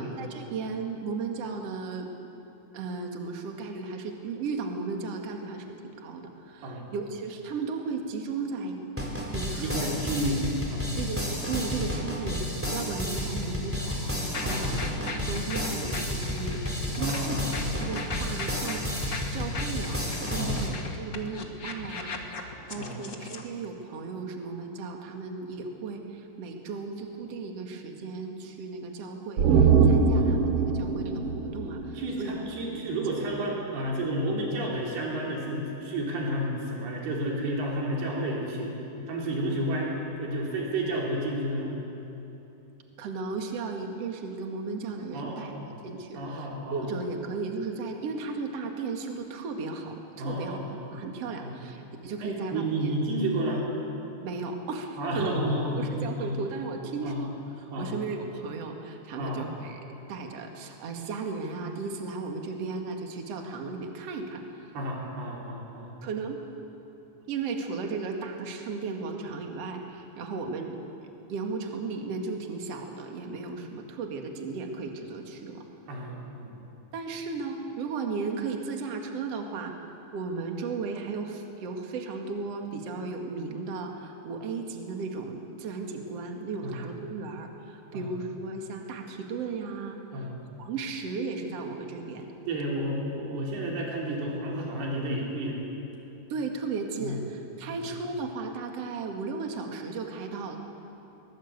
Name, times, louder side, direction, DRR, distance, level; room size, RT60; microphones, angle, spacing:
voice 1, 0.2-2.1 2.7-8.8 9.3-10.2 10.9-12.4 12.7-17.3 17.7-20.7 21.0-32.3 32.7-32.9 43.0-45.5 45.8-52.9 54.2-55.4 55.8-57.3 57.6-59.8 60.1-64.4 66.0-66.4 67.3-70.8 71.3-75.6 76.9-79.8 80.1-90.0 90.6-92.3 96.3-100.6, right 4 dB, 45° right, 3 dB, 2.6 m, -35 dB
voice 2, 6.6-6.9 9.6-10.4 10.7-10.9 14.4-14.7 17.0-17.4 20.4-20.7 22.8-23.1 30.0-30.3 31.9-38.7 39.1-39.9 40.2-41.7 45.1-45.7 46.2-46.9 50.2-50.6 51.4-51.6 52.2-53.7 55.0-55.9 56.2-56.4 57.0-57.2 57.7-57.9 59.2-59.5 64.8-66.1 75.9-76.6 86.6-86.8 87.9-88.1 90.1-90.4 92.5-95.6 97.0-97.2 97.7-97.8, right 1 dB, 85° right, -2 dB, 5.3 m, -31 dB
sound 1, 9.0-20.7, left 1 dB, 5° right, 3.1 m, -31 dB
sound 2, 14.3-23.4, left 4 dB, 80° left, 0.8 m, -38 dB
sound 3, 29.4-32.8 33.1-33.2, right 5 dB, 65° right, 1.5 m, -23 dB
22.0 x 21.0 x 8.2 m, 3.0 s
omnidirectional pair, 4.4 m